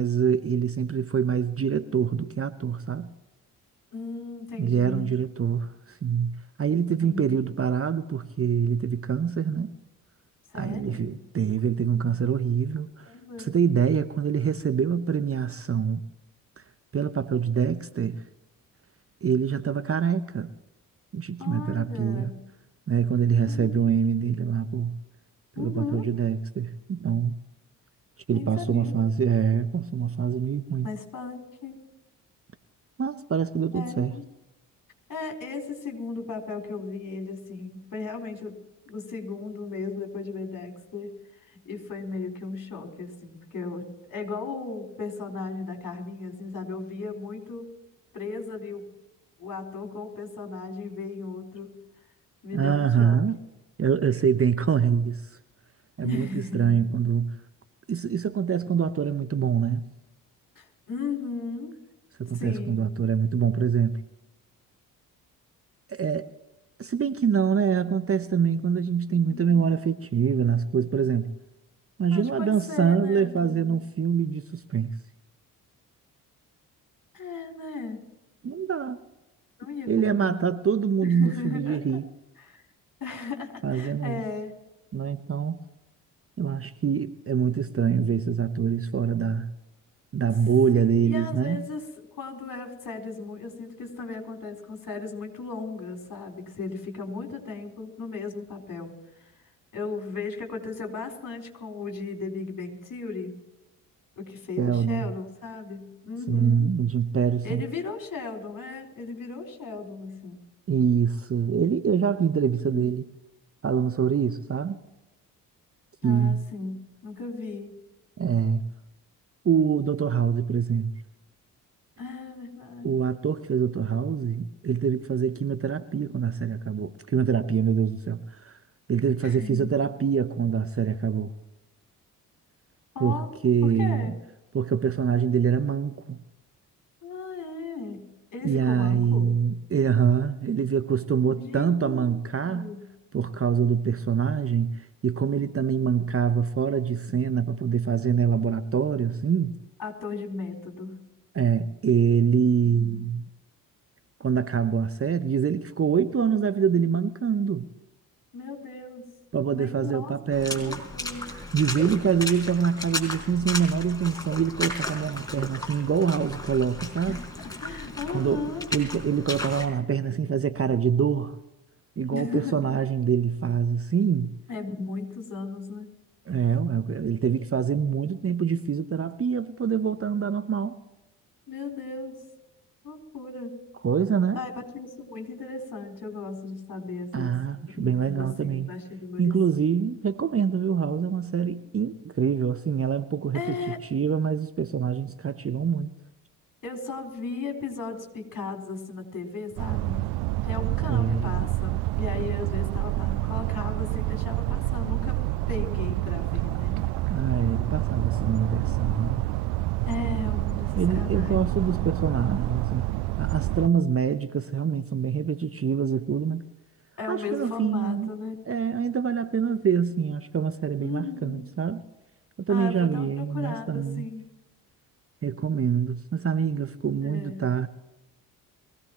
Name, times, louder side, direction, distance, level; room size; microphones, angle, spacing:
voice 1, 0.0-3.1 4.6-9.7 10.5-13.1 13.4-16.0 16.9-18.2 19.2-20.5 21.1-22.3 22.9-24.9 25.6-27.3 28.3-30.9 33.0-34.1 52.5-53.4 53.8-55.2 56.0-57.3 57.9-59.8 62.2-64.0 65.9-66.3 66.8-71.3 72.0-74.9 78.4-79.0 79.9-82.0 83.6-84.2 84.9-85.6 86.4-89.5 90.1-91.6 104.6-105.1 106.3-107.6 110.7-113.0 113.6-114.8 116.0-116.4 118.2-118.6 119.4-120.9 122.8-128.5 128.9-131.3 133.0-134.1 134.5-136.2 138.4-142.7 143.1-149.6 151.3-153.2 154.2-157.7 159.3-160.8 161.5-167.2 168.1-168.4 168.7-171.4 172.0-174.3 176.3-180.8 183.8-184.4 187.1-188.7 189.2-193.5 193.9-195.9 200.9-201.3 207.1-209.3 210.8-212.9 213.2-216.4 217.1-218.1 218.5-221.8 222.4-224.1 225.2-227.7, right 7 dB, 30° right, 0.9 m, -25 dB
voice 2, 3.9-5.1 7.0-7.5 10.5-11.2 13.1-13.5 21.4-22.4 23.5-23.8 25.6-26.1 28.3-28.9 30.8-31.8 33.7-34.3 35.1-38.6 38.9-47.7 48.1-48.9 49.4-51.8 52.4-53.2 56.0-56.8 60.5-61.7 62.3-62.9 69.1-69.8 72.1-73.8 77.1-78.0 79.6-80.5 81.0-82.0 82.4-82.6 83.0-84.5 90.7-99.3 99.7-103.3 104.2-106.7 107.4-110.4 112.6-112.9 116.0-117.8 122.0-122.9 129.2-129.7 132.9-133.3 133.6-134.1 137.0-139.3 141.2-142.1 142.4-142.9 149.8-151.0 152.6-153.0 158.3-159.1 159.5-160.1 160.6-161.3 167.1-168.7 172.1-172.8 174.5-175.9 181.5-182.2 182.8-183.5 184.3-187.3 187.7-189.3 193.3-193.8 196.6-200.1 200.4-205.2 205.5-206.8 209.9-211.4 217.0-218.4 220.8-221.4 222.5-224.3 227.0-227.5, left 4 dB, 45° left, 4.4 m, -36 dB
Water / Splash splatter, 160.3-169.7, left 2 dB, 10° left, 4.3 m, -34 dB
sound 1, 199.6-213.7, right 18 dB, 60° right, 0.5 m, -27 dB
23.0 x 17.0 x 3.1 m
hypercardioid pair, 45°, 46 cm